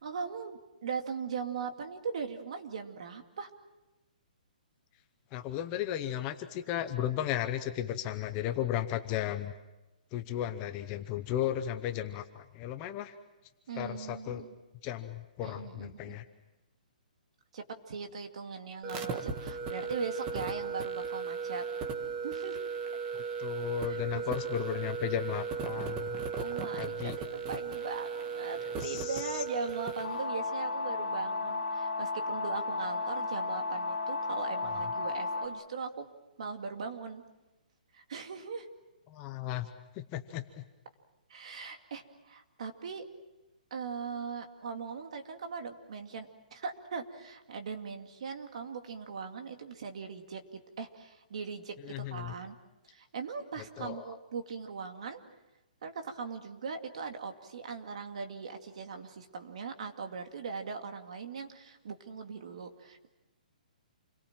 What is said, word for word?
Oh, kamu datang jam delapan itu dari rumah jam berapa? Nah, kebetulan tadi lagi nggak macet sih, Kak. Beruntung ya hari ini cuti bersama. Jadi aku berangkat jam tujuan tadi, jam tujuh terus sampai jam delapan. Ya lumayan lah, sekitar satu Hmm, jam kurang nampaknya. cepet sih itu hitungannya nggak macet. Berarti besok ya yang baru bakal macet. Betul, dan aku harus baru-baru nyampe jam delapan Oh my pagi. god, itu pagi banget. Tidak, jam delapan tuh biasanya aku baru bangun. Meskipun dulu aku ngantor jam delapan itu kalau emang lagi W F O justru aku malah baru bangun. Wah, Eh, tapi eh, ngomong-ngomong tadi kan kamu ada mention ada mention kamu booking ruangan itu bisa di reject gitu. Eh, di reject gitu kan. Emang pas kamu betul. booking ruangan kan kata kamu juga itu ada opsi antara nggak di A C C sama sistemnya atau berarti udah ada orang lain yang booking lebih dulu.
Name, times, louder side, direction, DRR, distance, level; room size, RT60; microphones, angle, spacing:
voice 1, 0.0-3.5 13.7-14.5 15.4-16.2 17.5-21.7 22.2-22.6 23.8-24.3 26.4-36.1 36.4-37.2 37.9-38.7 41.3-43.1 43.7-52.6 52.9-55.2 55.8-63.1, right 5 dB, 45° right, 5 dB, 2.4 m, -40 dB
voice 2, 5.3-9.5 10.1-13.1 13.8-14.4 14.8-16.2 23.4-26.2 26.7-27.2 28.6-29.4 39.1-39.7 40.0-40.6 51.9-52.3 53.8-54.0, left 11 dB, 15° left, 8 dB, 0.8 m, -35 dB
sound 1, 18.8-30.2, right 5 dB, 15° right, 1.5 m, -36 dB
sound 2, 30.0-35.5, left 3 dB, 45° left, 4.3 m, -34 dB
29.0 x 22.5 x 7.5 m, 1.0 s
hypercardioid pair, 175°, 5 cm